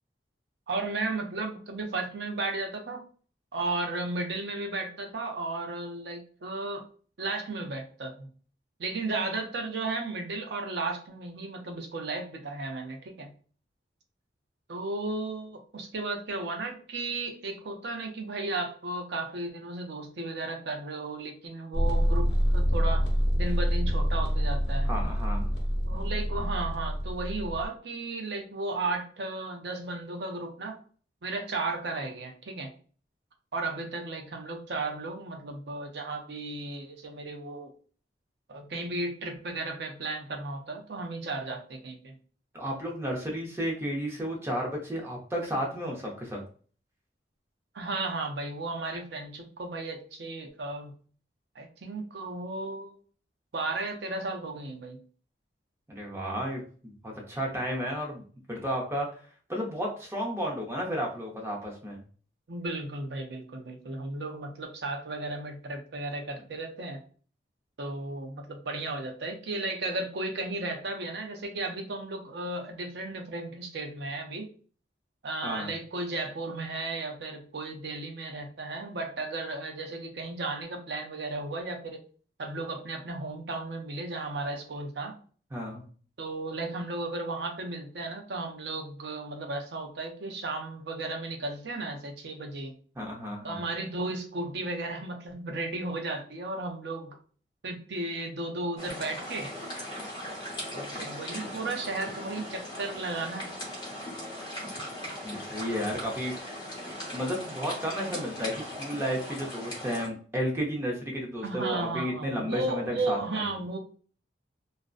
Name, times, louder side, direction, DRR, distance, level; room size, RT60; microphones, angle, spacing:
voice 1, 0.7-3.0 3.5-6.8 7.2-8.3 8.8-13.3 14.7-23.1 23.4-24.9 25.9-30.8 31.2-32.7 33.5-37.7 38.5-42.2 47.7-50.9 51.6-53.0 53.5-55.0 62.5-67.0 67.8-74.5 75.2-82.0 82.4-85.1 86.2-92.7 93.4-97.2 97.6-99.5 100.7-103.5 111.4-113.8, right 2 dB, 65° right, 3 dB, 0.5 m, -34 dB
sound 1, 21.7-27.7, equal, 70° left, 0.7 m, -26 dB
voice 2, 24.9-25.6 42.5-46.4 55.9-58.2 58.5-59.1 59.5-62.0 75.4-75.7 85.5-85.9 93.0-93.6 105.2-106.7 107.1-113.5, equal, 15° right, -1 dB, 0.6 m, -33 dB
sound 2, 98.8-110.1, equal, 25° left, 0.8 m, -39 dB
2.5 x 2.1 x 2.4 m, 0.42 s
head